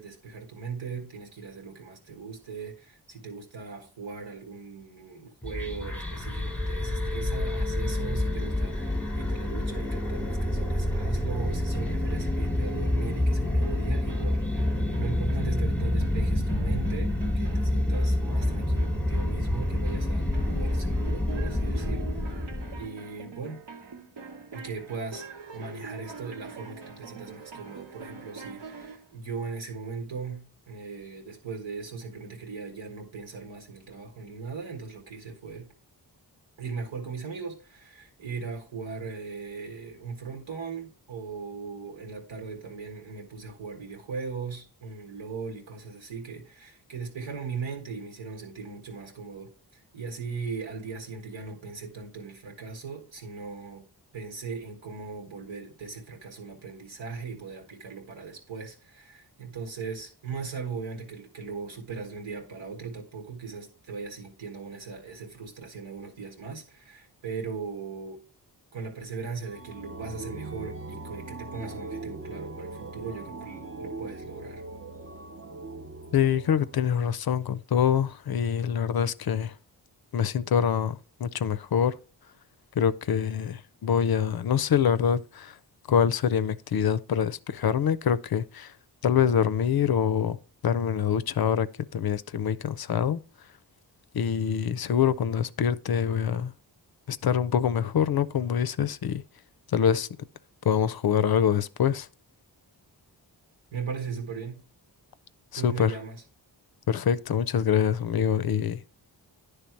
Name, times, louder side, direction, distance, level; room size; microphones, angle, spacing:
voice 1, 0.0-22.3 22.7-23.6 24.5-25.2 25.5-35.7 36.6-53.8 54.1-68.2 68.7-74.6 103.7-104.6 105.5-106.2, right 5 dB, 85° right, 1.7 m, -39 dB
sound 1, 5.4-22.9, left 1 dB, 5° left, 1.1 m, -27 dB
sound 2, 13.6-29.1, right 4 dB, 70° right, 1.1 m, -45 dB
sound 3, 69.4-77.0, right 3 dB, 30° right, 0.7 m, -40 dB
voice 2, 76.1-79.5 80.1-82.0 82.8-85.6 85.9-88.7 89.0-90.4 90.6-91.7 91.9-93.2 94.1-96.5 97.1-99.2 99.7-100.1 100.6-102.1 105.5-105.9 106.9-108.8, left 8 dB, 55° left, 0.5 m, -25 dB
10.0 x 3.4 x 4.5 m
cardioid pair, 40°, 44 cm